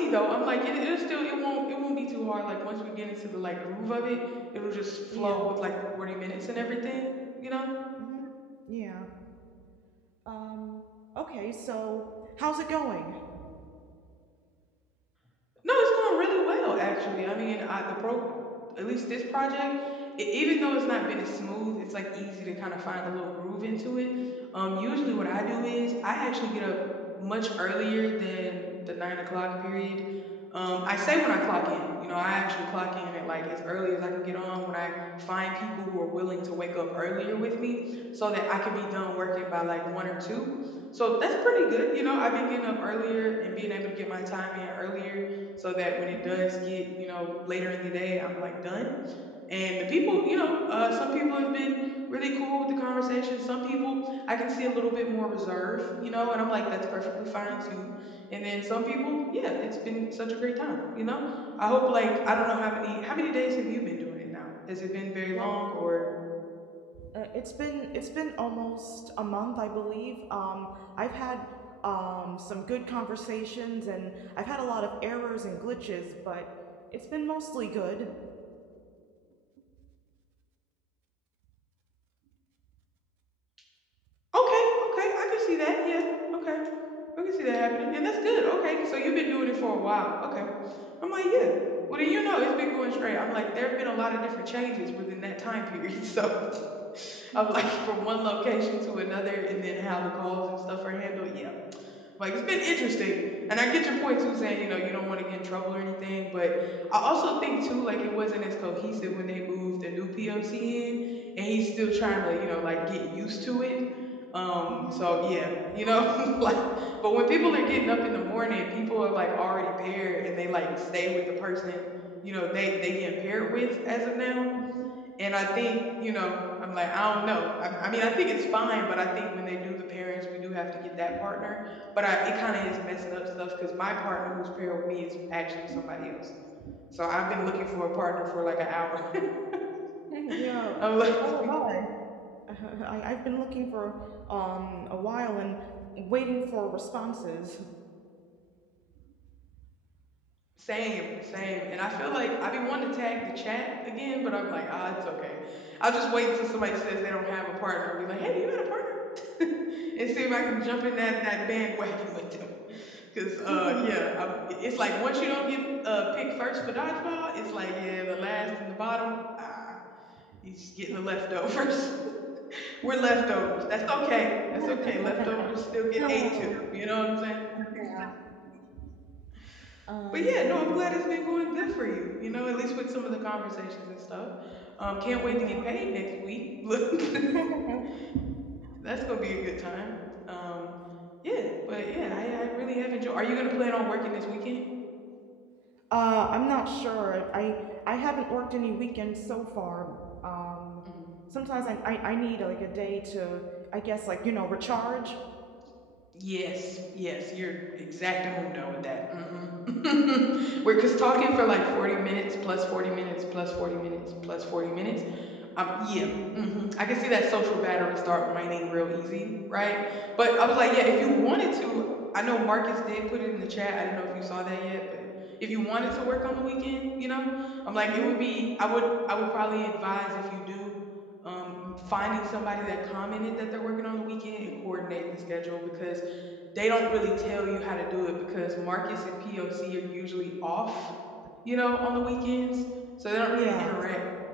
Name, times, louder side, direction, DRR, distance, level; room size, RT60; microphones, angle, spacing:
voice 1, 0.0-7.1 7.4-7.7 15.6-18.4 18.7-26.8 27.2-30.0 30.5-34.9 35.2-40.5 40.9-45.2 45.6-49.2 49.5-66.1 84.3-86.0 86.4-86.6 87.2-91.5 91.9-96.6 96.9-101.5 101.8-103.2 103.5-113.7 114.3-121.8 122.2-124.5 125.2-130.7 131.0-136.2 136.9-139.2 140.3-141.3 150.6-162.4 162.7-169.8 170.4-171.9 172.5-177.4 177.7-177.8 179.4-179.8 180.1-187.3 188.8-189.9 190.3-190.7 191.2-194.6 200.8-201.1 206.1-221.8 222.1-225.0 225.4-230.7 231.2-240.9 241.4-242.6 243.0-244.0, equal, 5° right, -1 dB, 1.3 m, -29 dB
voice 2, 5.1-5.5 8.0-8.3 8.7-9.1 10.3-10.8 11.1-12.0 12.4-13.2 46.1-46.4 57.5-57.7 62.2-62.4 65.3-65.6 67.1-71.5 71.8-76.5 76.9-78.1 97.3-97.7 114.7-115.0 117.4-117.6 124.6-124.9 131.1-131.2 132.6-132.8 135.7-135.9 136.6-136.8 140.1-140.9 141.2-141.9 142.5-145.7 146.0-147.7 151.4-151.5 160.0-160.6 163.5-163.9 170.9-171.0 172.8-173.2 174.5-175.5 176.0-176.6 177.5-178.1 178.8-178.9 179.9-181.0 181.6-181.8 185.1-185.6 187.3-187.8 188.1-188.7 192.0-192.1 195.9-200.0 200.2-200.8 201.3-203.4 203.7-205.2 216.0-216.3 220.4-220.5 220.9-221.2 227.9-228.2 243.3-243.7, right 7 dB, 50° right, 7 dB, 0.4 m, -33 dB
14.0 x 5.5 x 4.6 m, 2.4 s
cardioid pair, 175°, 4 cm